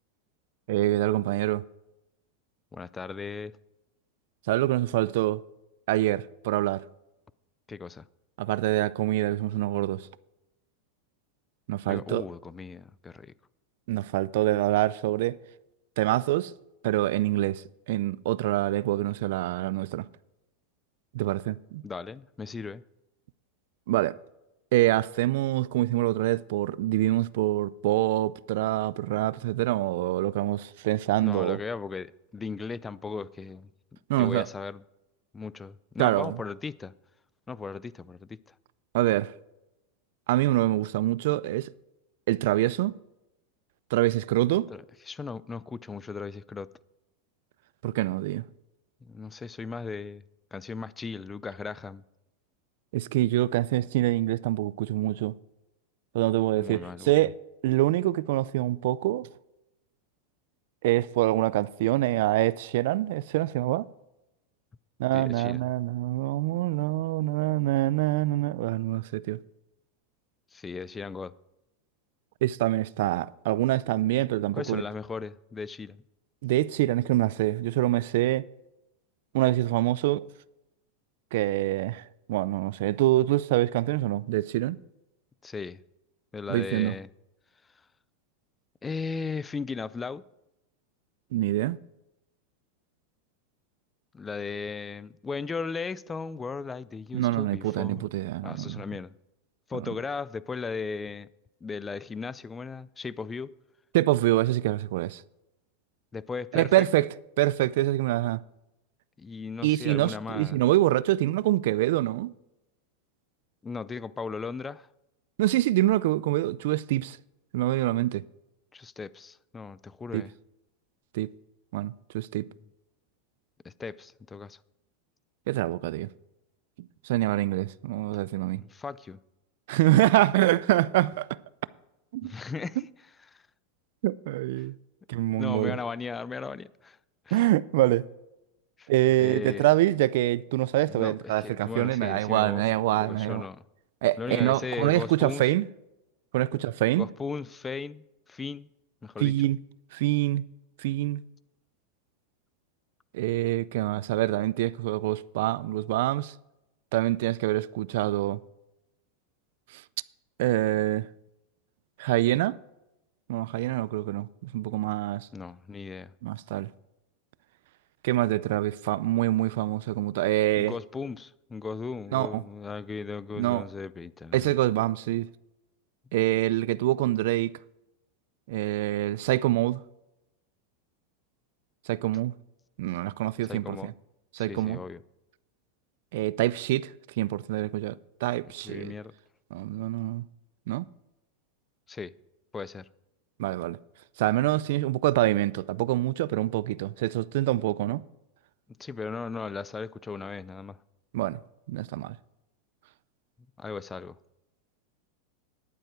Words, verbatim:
Eh, ¿qué tal, compañero? Buenas tardes. ¿Sabes lo que nos faltó ayer por hablar? ¿Qué cosa? Aparte de la comida, que somos unos gordos. Nos ¿Qué co- faltó, Uh, comida, qué rico. nos faltó de hablar sobre temazos, pero en inglés, en otra lengua que no sea la, la nuestra. ¿Te parece? Dale, me sirve. Vale. Eh, hacemos como hicimos la otra vez, por, dividimos por pop, trap, rap, etcétera, o lo que vamos No, lo que pensando. vea, porque de inglés tampoco es que, que No, o voy a sea, saber mucho. No, vamos por claro. artista. No, por artista, por artista. A ver, a mí uno que me gusta mucho es El Travieso, Travis Escroto. Tra- es que Yo no, no escucho mucho Travis Scott. ¿Por qué no, tío? No sé, soy más de canción más chill, Lucas Graham. Es que yo canciones chinas en inglés tampoco escucho mucho. Pero no te voy a Muy decir. mal, boludo. Sé, lo único que he conocido un poco es por alguna canción eh, a Ed Sheeran. ¿Ed Sheeran se llamaba? Sí, Na, Ed na, Sheeran. na, na, no, no, na, na, na, na, na. Ah, no lo sé, tío. Sí, Ed Sheeran God. Eso también está. Algunas están bien, pero ¿Cuáles tampoco son las es. mejores de Ed Sheeran? De Ed Sheeran es que no me la sé. Yo solo me sé una vez hizo famoso que. Bueno, no, no sé. ¿Tú, tú sabes canciones o no? De Ed Sheeran. Sí, de la Voy diciendo. de eh, Thinking Out Loud. Ni idea. La de When your legs don't work like they No, used no, to ni puta, ni before. puta idea. Ah, No, eso es una no, mierda. no. Photograph, después la de, de la de gimnasio, ¿cómo era? Shape of You. Shape of You, ese sí que no sé cuál es. Después Eh, Perfect. Perfect, Perfect, esa sí que me la. Y no Y sé, si no, alguna y si más. no voy borracho, tiene una con Quevedo, ¿no? No, tiene con Paulo Londra. No, sí, sí, tiene una con Quevedo. Two Steps, se me ha venido a la mente. Two Steps. No, te juro Tips, que. tip, bueno, Two Step. Steps, en todo caso. ¿Qué te la boca, tío? No sé ni hablar inglés, no vas a decirme a mí. Fuck you. Ay, qué No, me van a mongol. bañar, me van a bañar. Vale. Eh, de Eh, Travis, ya que tú no sabes, te voy a no, empezar es a decir que, bueno, canciones, me sí, da decime igual, me da vos, igual, me porque da yo igual. no. Lo Eh, único eh, que no, sé ¿cómo no es escuchado Ghost Fame? ¿Cómo no escuchado Fame? Ghost Fane, Finn, mejor dicho. Fin, fin, fin. Eh, ¿qué más? A ver, también tienes que escuchar los, ba- los BAMs. También tienes que haber escuchado eh, Hyena. No, Hyena no creo que no. Es un poco más, No, ni idea. más tal. ¿Qué más de Travis? Fa- muy, muy famosa como tal. Eh, Ghost Pumps, Ghost Doom, no, Ghost, aquí de Ghost Doom no. se pita. Ese Ghost Bumps, sí. El que tuvo con Drake. El Psycho Mode. Psycho Mode. No lo has conocido Psycho Mode. cien por ciento. Sí, Psycho sí, Mode. obvio. Eh, Type Shit. cien por ciento de escuchar. Type Escribir Shit. mierda. No, no, no. ¿No? Sí, puede ser. Vale, vale. O sea, al menos tienes un poco de pavimento. Tampoco mucho, pero un poquito. Se sustenta un poco, ¿no? Sí, pero no, no, las habré escuchado una vez nada más. Bueno, no está mal. Algo es algo.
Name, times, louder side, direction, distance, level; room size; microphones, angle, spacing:
voice 1, 0.7-1.6 4.5-5.4 5.9-6.8 8.4-10.1 11.7-12.2 13.9-15.4 16.0-16.5 16.8-20.1 21.1-21.8 23.9-24.2 24.7-31.6 34.1-34.5 36.0-36.4 38.9-39.3 40.3-41.7 42.3-43.0 43.9-44.7 47.8-48.5 52.9-55.4 56.1-57.3 57.6-59.3 60.8-63.9 65.0-69.4 72.4-74.8 76.4-78.4 79.3-80.2 81.3-84.8 86.5-86.9 91.3-91.8 97.1-98.8 103.9-105.2 106.5-107.1 107.4-108.4 109.6-112.3 115.4-117.2 117.5-118.2 120.1-120.2 121.1-121.3 121.7-122.5 125.5-126.1 126.8-128.6 129.7-131.4 132.1-132.3 134.0-134.7 135.1-135.8 137.3-138.1 138.9-143.4 144.0-145.6 146.3-147.1 149.2-149.6 149.9-150.4 150.8-151.2 153.1-156.3 156.9-158.4 159.7-159.8 160.4-161.1 162.0-162.6 163.3-165.3 166.2-166.7 168.0-170.7 172.1-172.4 173.3-173.6 174.3-175.3 176.1-177.5 178.5-179.8 181.9-182.3 182.8-183.9 184.3-184.8 186.1-186.9 187.2-188.0 188.2-188.9 189.5-190.3 190.7-190.8 193.4-193.8 194.2-198.0 201.1-201.4 201.7-202.2, right 15 dB, 70° right, 0.4 m, -25 dB
voice 2, 2.7-3.6 7.7-8.1 11.9-13.3 21.8-22.8 31.2-33.7 34.2-34.8 35.3-36.9 37.5-38.5 44.7-46.7 49.0-50.2 50.5-52.0 56.6-57.3 65.1-65.6 70.5-71.3 74.5-76.0 85.4-85.8 86.3-87.1 88.8-90.2 94.1-98.0 98.4-99.1 99.7-101.3 101.6-103.5 106.1-106.9 109.2-110.6 113.6-114.9 118.7-120.3 123.6-124.6 128.5-129.2 132.2-132.9 133.3-133.4 135.4-137.0 137.3-137.5 138.8-139.6 140.9-142.6 143.0-143.6 144.2-145.5 146.5-146.6 147.0-148.7 149.0-149.3 165.3-166.1 170.6-174.5 183.4-183.9 184.4-185.0 188.6-189.1 191.9-192.1 192.5-192.9 198.8-200.8 203.6-204.2, left 4 dB, 15° left, 0.4 m, -37 dB
11.0 x 9.0 x 5.0 m
supercardioid pair, 135°, 0 cm